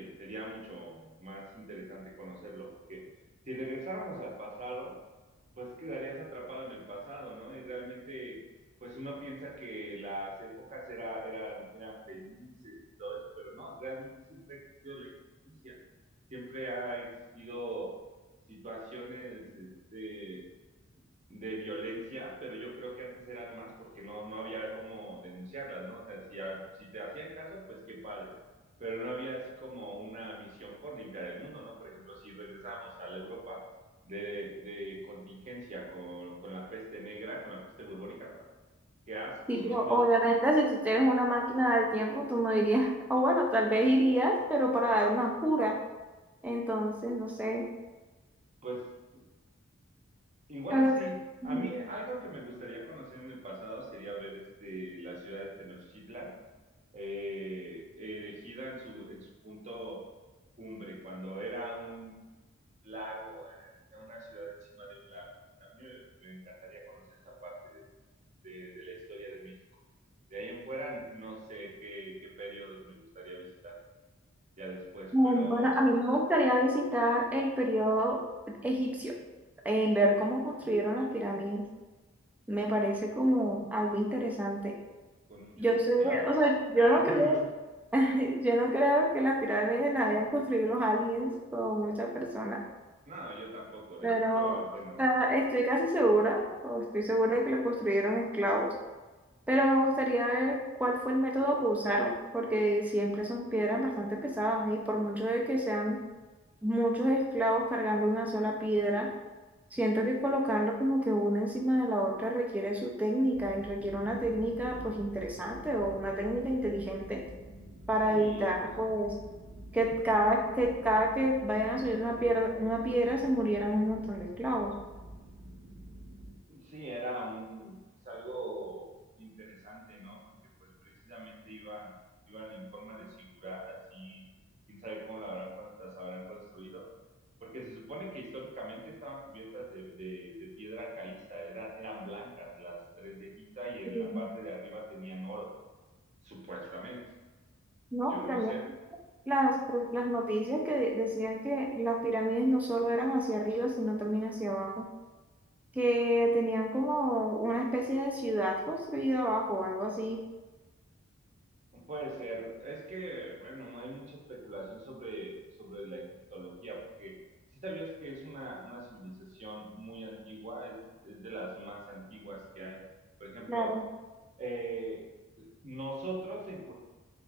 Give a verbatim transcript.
sería mucho más interesante conocerlo, porque si regresáramos al pasado, pues quedarías atrapado en el pasado, ¿no? Y realmente, pues uno piensa que las épocas eran, eran, eran felices y todo eso, pero no, realmente siempre ha existido la injusticia, siempre ha existido situaciones de, de violencia, pero yo creo que antes eran más porque no, no había cómo denunciarlas, ¿no? O sea, si, si te hacían caso, pues qué padre, pero no había así como una misión por limpiar el mundo, ¿no? Por ejemplo, si regresamos a la Europa de, de contingencia con, con la peste negra, con la peste bubónica, qué asco, Sí, o- ¿no? obviamente si tú tienes una máquina del tiempo, tú no irías, o bueno, tal vez irías, pero para dar una cura. Entonces, no sé. Pues igual sí. A mí algo que me gustaría conocer en el pasado sería ver este, la ciudad de Tenochtitlan, eh, erigida en su, en su punto cumbre, cuando era un lago, eh, una ciudad encima de un lago. A mí me, me encantaría conocer esa parte de, de- de la historia de México. De ahí en fuera, no sé qué, qué periodos me gustaría visitar ya después, Mm, Bueno, a mí pero me gustaría visitar el periodo egipcio, en ver cómo construyeron las pirámides. Me parece como algo interesante. con Yo muchos sé, o esclavos. sea, yo no creo, yo no creo que las pirámides las hayan construido los aliens o muchas personas, No, yo tampoco, ¿eh? pero o Probablemente no. sea, estoy casi segura, o estoy segura de que lo construyeron esclavos. Pero me gustaría ver cuál fue el método que usaron, porque siempre son piedras bastante pesadas y por mucho de que sean muchos esclavos cargando una sola piedra, siento que colocarlo como que una encima de la otra requiere su técnica y requiere una técnica pues interesante o una técnica inteligente para evitar Sí, pues que cada que, cada que vayan a subir una piedra, una piedra se murieran un montón de esclavos. sí, era un, es algo interesante, ¿no? Porque pues precisamente iban, iban en forma de ziguratas y quién sabe cómo la habrán, las habrán construido. Porque se supone que históricamente estaban cubiertas de, de- de piedra caliza, eran, eran blancas las tres de Giza y en la parte de arriba tenían oro, supuestamente. Yo ¿No? no También sé. las, pues, las noticias que de- decían que las pirámides no solo eran hacia arriba, sino también hacia abajo, que tenían como una especie de ciudad construida abajo o algo así. Puede ser. Es que, bueno, no hay mucha especulación sobre, sobre la egiptología, porque si sabías que es una, una civilización muy antigua, es, es de las más antiguas que hay. Por ejemplo, Claro. eh, nosotros en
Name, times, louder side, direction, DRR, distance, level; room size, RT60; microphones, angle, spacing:
voice 1, 0.0-3.0 3.5-4.9 5.6-8.4 8.8-15.1 15.4-15.7 16.3-17.1 17.3-17.9 18.5-20.5 21.3-28.3 28.8-33.6 34.1-38.4 39.1-40.0 48.6-48.8 50.5-51.1 51.4-56.3 56.9-60.0 60.6-62.1 62.8-65.3 65.6-67.9 68.4-69.5 70.3-73.7 74.6-75.8 85.3-85.7 86.0-86.3 86.8-87.5 93.1-95.0 118.1-118.6 126.5-127.8 128.0-128.9 129.2-130.2 130.6-131.9 132.3-134.2 134.7-136.8 137.4-145.5 146.2-147.0 148.1-148.6 161.7-166.0 166.3-167.1 167.6-170.8 171.0-172.8 173.2-173.7 174.4-175.0 175.4-176.7, right 1 dB, 35° right, -2 dB, 0.8 m, -42 dB
voice 2, 39.5-45.8 46.4-47.6 50.7-50.9 51.4-51.7 75.1-78.2 78.6-79.1 79.6-81.6 82.5-84.7 85.6-87.4 87.9-92.6 94.0-94.6 95.0-98.7 99.5-106.0 106.6-109.1 109.7-117.2 117.9-119.1 119.7-124.7 143.9-144.2 147.9-148.5 149.3-154.8 155.8-160.2 173.5-173.8, right 1 dB, 5° right, 0 dB, 0.5 m, -28 dB
sound 1, 113.3-126.4, right 1 dB, 55° right, 0.5 m, -48 dB
4.2 x 2.5 x 3.4 m, 1.2 s
head